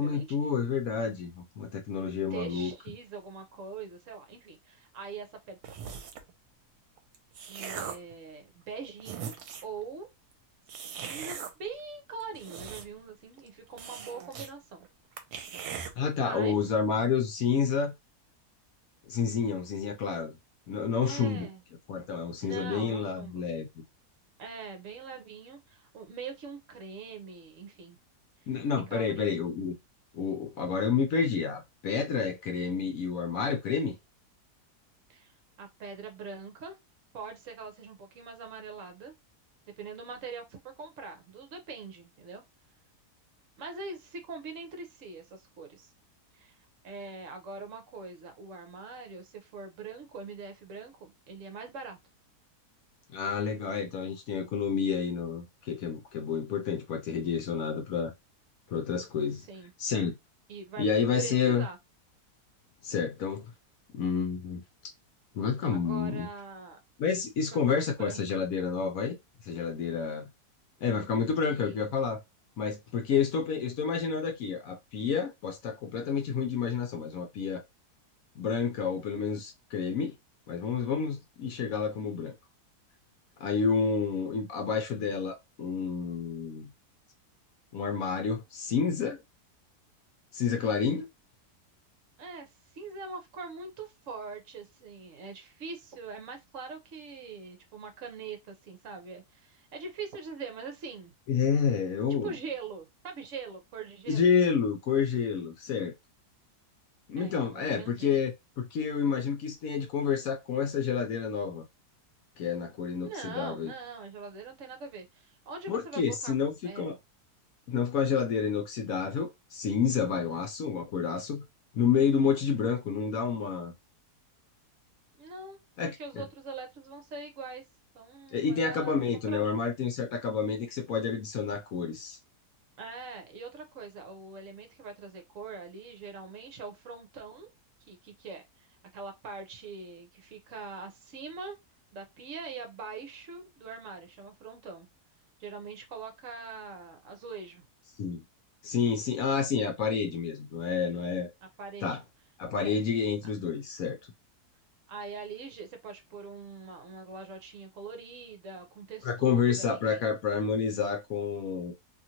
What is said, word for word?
Aumentou, é verdade. Uma tecnologia maluca. T X, alguma coisa, sei lá, enfim. Aí essa pele é beijinho ou bem clarinho. Eu já vi uns assim e ficou uma boa combinação. Ah tá, Mas... os armários cinza, cinzinha, um cinzinha claro. Não, não é. chumbo, que é fortão, é um cinza não, bem lá, leve. É, bem levinho, meio que um creme, enfim. N não, Fica peraí, peraí, o, o, agora eu me perdi. A pedra é creme e o armário creme? A pedra branca, pode ser que ela seja um pouquinho mais amarelada, dependendo do material que você for comprar. Tudo depende, entendeu? Mas aí se combina entre si essas cores. É, agora uma coisa, o armário, se for branco, M D F branco, ele é mais barato. Ah, legal. Então a gente tem economia aí, no, que, que, é, que é boa e importante. Pode ser redirecionado para outras coisas. Sim. Sim. E, vai e aí vai ser... Usar. Certo. Então, hum, não vai ficar Agora... muito... Mas isso conversa com essa geladeira nova aí? Essa geladeira... É, vai ficar muito branca, é o que eu ia falar. Mas, porque eu estou, eu estou imaginando aqui, a pia, posso estar completamente ruim de imaginação, mas uma pia branca ou pelo menos creme, mas vamos, vamos enxergá-la como branco. Aí um, abaixo dela um, um armário cinza, cinza clarinho. É, cinza é uma cor muito forte, assim, é difícil, é mais claro que, tipo, uma caneta, assim, sabe? É, é difícil dizer, mas assim, é, eu... tipo gelo, sabe gelo, cor de gelo? Gelo, cor gelo, certo. Então, é, é porque, porque eu imagino que isso tenha de conversar com essa geladeira nova. Que é na cor inoxidável. Não, não, a geladeira não tem nada a ver. Onde Por você quê? Vai botar se não fica, é... não fica uma geladeira inoxidável, cinza, vai, um aço, uma cor aço, no meio do monte de branco, não dá uma... Não, é, porque os é. outros elétricos vão ser iguais. Então, e, e tem acabamento, né? O armário tem um certo acabamento em que você pode adicionar cores. É, e outra coisa, o elemento que vai trazer cor ali, geralmente, é o frontão, que, que, que é aquela parte que fica acima da pia e abaixo do armário, chama frontão. Geralmente coloca azulejo. Sim, sim, sim. Ah, sim, é a parede mesmo, não é, não é... A parede. Tá, a parede é. entre os dois, certo. Aí ali você pode pôr uma, uma lajotinha colorida, com textura. Pra conversar, pra, pra harmonizar com,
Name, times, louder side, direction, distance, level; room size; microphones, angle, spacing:
voice 1, 0.0-2.7 16.0-17.9 19.1-20.4 20.7-21.5 21.9-23.7 28.5-29.7 30.1-34.0 53.1-58.1 58.7-59.5 59.8-60.2 60.8-61.7 62.8-63.5 63.9-64.6 65.3-66.3 67.0-69.2 69.4-70.3 70.8-72.2 72.6-77.6 78.4-80.1 80.5-82.3 83.4-86.7 87.7-89.2 90.3-91.1 101.3-102.3 104.1-105.9 107.1-111.6 112.4-113.7 115.7-117.0 117.7-121.4 121.7-123.7 125.8-126.2 128.3-132.2 148.0-148.2 148.6-151.3 151.8-152.0 152.4-154.0 159.0-161.7, left 6 dB, 70° left, 0.9 m, -29 dB
voice 2, 2.3-5.6 7.5-9.3 9.6-10.1 11.1-14.9 16.2-16.5 21.0-21.6 22.4-23.5 24.4-28.0 28.4-28.5 28.9-29.3 35.1-35.3 35.6-36.8 37.1-39.1 39.8-42.4 43.6-45.9 46.3-46.5 46.8-52.0 59.5-59.7 60.5-60.8 61.2-61.8 65.7-66.8 67.5-68.4 71.4-71.9 92.2-101.1 102.2-104.3 107.2-108.1 113.0-116.3 116.6-117.0 125.2-125.6 125.8-127.6 127.9-129.5 132.8-137.5 137.9-138.7 138.9-141.6 141.9-144.9 145.4-147.6 151.4-152.0 152.6-152.8 154.9-160.0, right 4 dB, 60° right, 1.0 m, -43 dB
sound 1, 5.6-6.3 7.0-8.1 8.7-8.8 9.0-9.8 10.7-11.5 12.2-13.1 13.4-13.5 13.8-14.5 14.8-14.9 15.2-15.9, right 7 dB, 80° right, 1.1 m, -40 dB
2.8 x 2.5 x 2.8 m
omnidirectional pair, 1.7 m